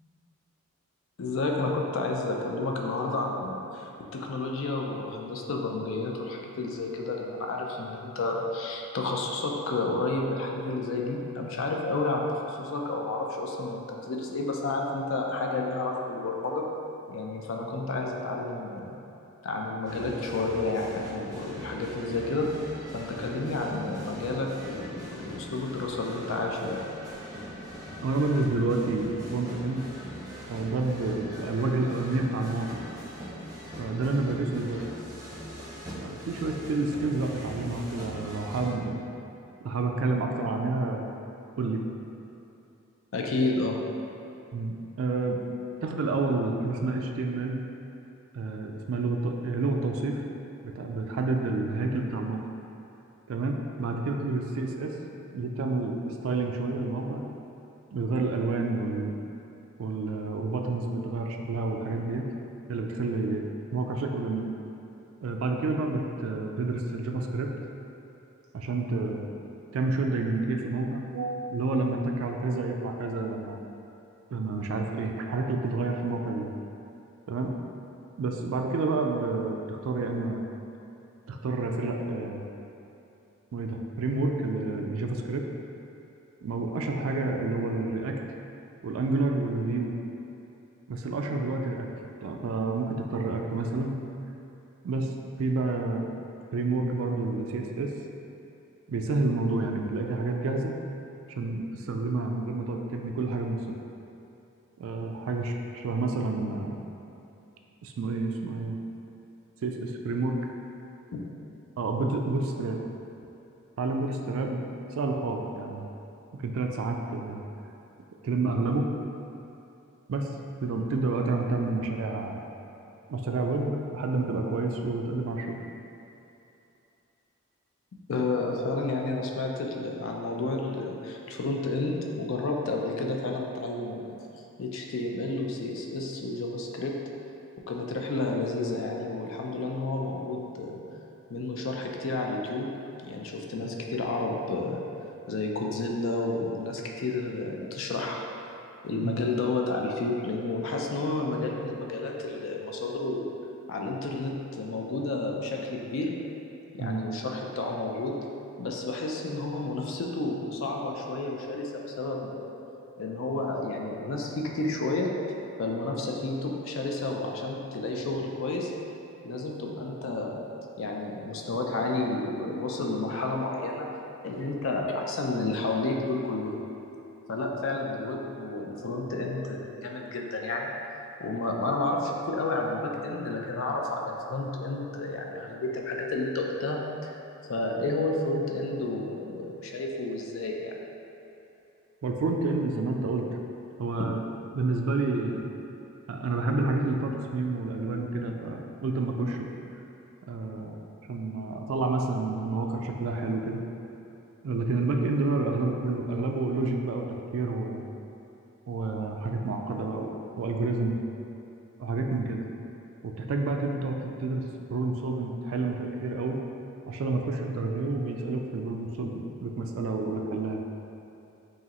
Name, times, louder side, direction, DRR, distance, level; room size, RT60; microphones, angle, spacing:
voice 1, 1.2-16.7 17.1-18.9 19.4-22.5 22.9-26.8 43.1-43.8 111.1-111.2 128.1-134.2 134.6-136.9 137.7-140.8 141.3-142.7 143.0-144.9 145.3-148.2 148.8-153.3 153.7-156.1 156.8-158.2 158.6-162.5 163.0-165.1 165.6-168.7 169.2-170.4 170.8-173.9 174.2-176.6 177.3-180.7 181.2-187.1 187.5-190.8, left 2 dB, 70° left, 1 dB, 0.4 m, -31 dB
sound 1, 19.8-38.7, equal, 15° right, 0.5 m, -41 dB
voice 2, 28.0-29.8 30.5-32.8 33.8-34.8 35.9-39.1 39.6-41.1 41.6-41.8 44.5-45.4 45.8-47.6 48.3-50.2 50.8-52.4 53.3-54.9 55.3-57.2 57.9-59.1 59.8-62.2 62.7-63.5 63.7-64.5 65.2-67.5 68.5-69.3 69.7-73.6 74.3-76.5 77.3-77.5 78.2-80.4 81.3-82.5 83.5-85.4 86.4-88.2 88.8-90.0 90.9-91.9 92.2-93.9 94.8-95.1 95.4-96.1 96.5-97.9 98.9-100.7 101.3-103.6 104.8-106.8 107.8-108.8 109.6-110.3 111.8-112.8 113.8-114.6 115.0-115.9 116.4-117.4 118.2-118.8 120.1-120.3 120.6-122.5 123.1-125.6 143.6-143.7 149.0-149.2 156.8-157.0 192.0-193.4 193.8-194.2 194.5-195.4 196.1-199.5 200.3-200.8 201.1-203.6 204.4-207.1 207.3-207.8 208.7-210.1 210.4-211.0 211.8-212.4 213.0-214.4 214.7-216.4 216.9-220.6, right 3 dB, 80° right, 2 dB, 0.3 m, -29 dB
4.7 x 3.0 x 2.9 m, 2.8 s
head